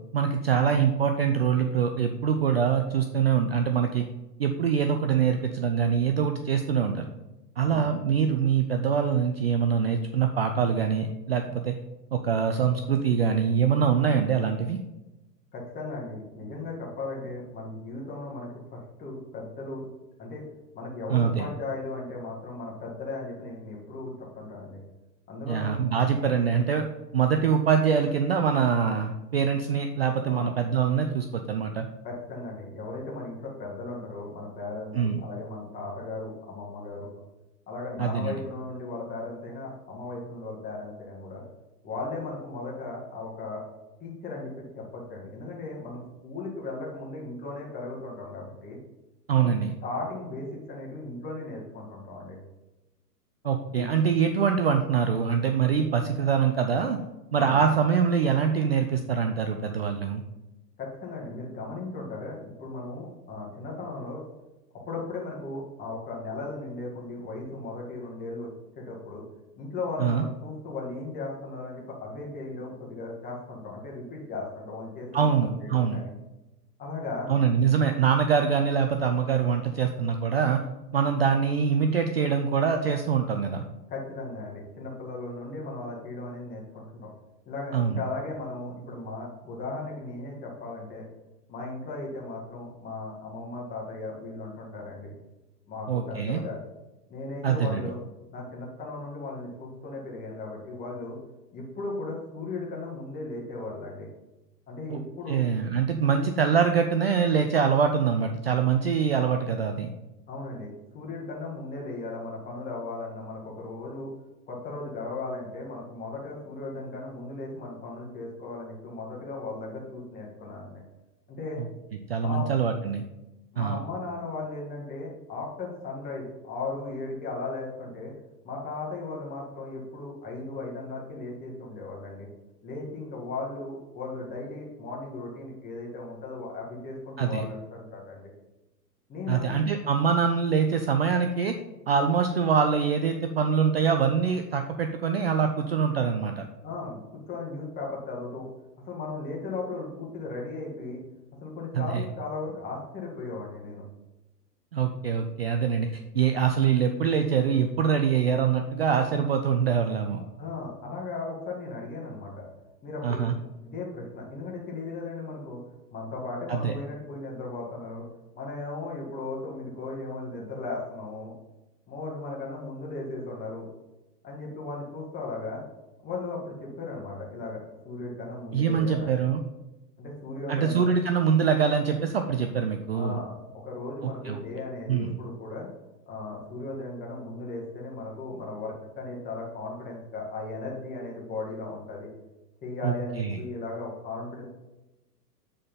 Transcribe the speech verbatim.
మనకి చాలా important role ఇప్పుడు ఎప్పుడు కూడా చూస్తూనే ఉంటా అంటే మనకి ఎప్పుడు ఏదో ఒకటి నేర్పించడం గాని, ఏదో ఒకటి చేస్తూనే ఉంటారు. అలా మీరు మీ పెద్దవాళ్ళ నుంచి ఏమన్నా నేర్చుకున్న పాఠాలు గాని, లేకపోతే ఒక సంస్కృతి గాని ఏమన్నా ఉన్నాయండి అలాంటివి? ఖచ్చితంగా అండి. నిజంగా చెప్పాలంటే మన జీవితంలో మనకి ఫస్టు పెద్దలు అంటే మనకి ఆ! ఎవరు అదే. ఉపాధ్యాయులు అంటే మాత్రం మన పెద్దలే అని చెప్పి నేను ఎప్పుడూ చెప్తుంటానండి. అందులోనూ యాహ్! బా చెప్పారండి. అంటే మొదటి ఉపాధ్యాయుల కింద మన పేరెంట్స్‌ని లేపోతే మన అవును. పెద్దవాళ్ళనే చూసుకోవచ్చనమాట. ఖచ్చితంగా అండి. ఎవరైతే మన ఇంట్లో పెద్దలుంటారో మన పేరెంట్స్, హ్మ్. అలాగే మన తాతగారు, అమ్మమ్మ గారు, అలాగే నాన్న అదేనండి. వైపు నుండి వాళ్ళ పేరెంట్స్ అయినా, అమ్మ వైపు నుండి వాళ్ళ పేరెంట్స్ అయినా గూడా, వాళ్ళే మనకు మొదట ఆ ఒక టీచర్ అని చెప్పేసి చెప్పొచ్చండి. ఎందుకంటే మనం స్కూలుకి వెళ్ళక ముందే ఇంట్లోనే పెరుగుతుంటాం కాబట్టి, మనం అవునండి. స్టార్టింగ్ బేసిక్స్ అనేటివి ఇంట్లోనే నేర్చుకుంటుంటామండి. ఓకే. అంటే ఎటువంటివంటున్నారు? అంటే మరీ పసికితనం కదా! మరి ఆ అవును. సమయంలో ఎలాంటివి నేర్పిస్తారంటారు పెద్దవాళ్ళు? ఖచ్చితంగా అండి. మీరు గమనించుంటారా? ఇప్పుడు మనము ఆహ్, చిన్నతనంలో అప్పుడప్పుడే మనకు ఆ ఒక నెలలు నిండేకుండి వయసు మొదటి రెండు ఏళ్ళు వచ్చేటప్పుడు ఇంట్లో వాళ్ళు ఆ! మనం చూస్తూ వాళ్ళు ఏం చేస్తున్నారని చెప్పి అవే చేయడం కొద్దిగా చేస్తుంటాం. అంటే రిపీట్ చేస్తుంటాం. వాళ్ళు చేసిన అవును. వంటలు చేయడం అవును. గాని. అలాగా అవునండి. నిజమే. నాన్నగారు గాని, లేపోతే అమ్మగారు వంట చేస్తున్నా కూడా, మనం దాన్ని ఇమిటేట్ చేయడం కూడా చేస్తూ ఉంటాం గదా! ఖచ్చితంగా అండి. చిన్న పిల్లల నుండి మనం అలా చేయడం అనేది నేర్చుకుంటుంటాం. ఇలాగ ఇంకా అవును. అలాగే మనం ఇప్పుడు మా ఉదాహరణకి నేనే చెప్పాలంటే, మా ఇంట్లో అయితే మాత్రం మా అమ్మమ్మ, తాతయ్య వీళ్ళు ఉంటుంటారండి. మాకు ఓకే. పెద్దలుగా. నేనైతే వాళ్ళు అదేనండి. నా చిన్నతనం నుండి వాళ్ళని చూస్తూనే పెరిగాను గాబట్టి, వాళ్ళు ఎప్పుడూ కూడా సూర్యుడి కన్నా ముందే లేచేవాళ్ళండి. అంటే ఎప్పుడు ఓకే. అంటే మంచి తెల్లారి గట్టునే లేచే అలవాటుందనమాట. చాలా మంచి అలవాటు కదా అది. అవునండి. సూర్యుడి కన్నా ముందే లెయ్యాల. మన పనులవ్వాలన్నా, మనకొక రోజు కొత్త రోజు గడవాలంటే, మనకు మొదటగా సూర్యోదయం కన్నా ముందు లేసి మన పనులు చేసుకోవాలని జెప్పి మొదటగా వాళ్ళ దగ్గర చూసి నేర్చుకున్నానండి. అంటే ఓకే. చాలా మా మంచి అలవాటండి. ఆ! మా అమ్మ, నాన్న వాళ్ళేందంటే ఆఫ్టర్ సన్‌రైజ్ ఆరు, 7కి అలా లేస్తుంటే, మా తాతయ్య వాళ్ళు మాత్రం ఎప్పుడు ఐదు, 5:30కే లేచేసి ఉండేవాళ్ళండి. లేచి ఇంక వాళ్ళు, వాళ్ళు డైలీ మార్నింగ్ రొటీన్ ఏదైతే ఉంటదో అవి చేసుకుంటూ అదే. వాళ్ళు ఉంటుంటారండి. నేను అదే. అంటే అమ్మా, నాన్నలు లేచే సమయానికి ఆల్‌మోస్ట్ వాళ్ళు ఏదైతే పనులుంటాయో అవన్నీ చక్కపెట్టుకొని అలా కూర్చొనుంటారనమాట. ఆ! కూర్చొని న్యూస్ పేపర్ చదువుతూ, అసలు మనం లేచే లోపల ఆళ్ళు పూర్తిగా రెడీ అయిపోయి, అసలు కొన్ని అదే. సార్లు చాలా వరకు ఆశ్చర్యపోయేవాడిని నేను. ఓకే. ఓకే. అదేనండి. ఏ అసలు ఈళ్ళెప్పుడు లేచారు? ఎప్పుడు రెడీ అయ్యారు? అన్నట్టుగా ఆశ్చర్యపోతూ ఉండేవాళ్ళేమో. ఆ! అలాగా ఒకసారి నేను అడిగాననమాట. మీరప్పుడు ఆహా! ఇదే ప్రశ్న. ఎందుకంటే తెలీదు గదండీ మనకు. మనతో పాటే మనం అదే. పోయినట్టు పోయి నిద్రపోతున్నారు. మనమేమో ఎప్పుడో తొమ్మిదికో ఏమో నిద్ర లేస్తున్నాము. వోళ్ళు మనకన్నా ముందు లేసేసున్నారు. అని జెప్పి వాళ్ళని చూస్తూ అలాగా, వాళ్ళు అప్పుడు చెప్పారనమాట. ఇలాగ సూర్యుడి కన్నా ముందే ఏమని చెప్పారు? లేయాలంటే, అంటే అంటే సూర్యోదయం సూర్యుడి కన్నా ముందు లెగాలని చెప్పేసి అప్పుడు చెప్పారు మీకు. ఆ! ఒకరోజు ఓకే. మనకు డే ఓకే. అనేది హ్మ్. ఎప్పుడు కూడా ఆహ్, సూర్యోదయం కన్నా ముందు లేస్తేనే మనకు మన వర్క్ అనేది చాలా కాన్ఫిడెన్స్‌గా ఆ ఎనర్జీ అనేది బాడీలో ఉంటది. చెయ్యాలి అని ఓకే. చెప్పి ఇలాగ ఒక కాన్ఫిడెన్స్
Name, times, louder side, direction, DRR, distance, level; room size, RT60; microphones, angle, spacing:
voice 1, 0.1-4.0 4.4-7.0 7.6-11.7 12.1-14.8 21.1-21.5 25.5-26.9 27.1-31.9 34.9-35.2 38.0-38.4 49.3-49.7 53.4-57.0 57.3-60.2 70.0-70.2 75.1-76.0 77.3-80.6 80.9-83.6 87.7-88.0 95.9-96.4 97.4-97.9 104.9-105.0 105.3-109.9 121.6-121.7 122.1-123.0 123.6-123.8 137.2-137.4 139.3-141.5 141.9-146.4 151.7-152.0 154.7-160.2 163.0-163.3 166.5-166.7 178.5-179.4 180.5-183.1 184.0-184.4 184.9-185.1 192.8-193.4, right 7 dB, 40° right, 6 dB, 0.4 m, -24 dB
voice 2, 7.6-8.0 15.5-19.9 20.2-20.4 20.7-24.8 25.3-25.8 30.2-30.5 32.0-37.1 37.7-41.4 41.8-43.6 44.0-48.8 49.4-49.5 49.8-52.4 53.7-53.9 57.3-57.6 60.8-64.2 64.9-68.5 68.8-69.2 69.6-76.1 76.8-77.3 83.9-87.1 87.5-91.1 91.5-95.1 95.7-96.6 97.1-98.0 98.3-101.2 101.5-104.1 104.7-105.4 106.0-106.2 110.3-114.1 114.5-120.8 121.3-121.6 122.2-122.5 123.5-128.1 128.4-132.3 132.6-138.3 139.1-139.5 146.6-148.5 148.9-151.0 151.4-153.8 160.4-162.5 162.8-163.3 163.6-165.6 165.9-168.1 168.4-171.3 171.9-173.7 174.2-175.6 176.0-179.1 180.0-180.8 182.9-183.4 183.6-185.7 186.1-192.1 192.6-194.4, left 3 dB, 15° left, -2 dB, 1.7 m, -36 dB
7.5 x 4.2 x 5.3 m, 1.0 s
figure-of-eight pair, 110°, 50 cm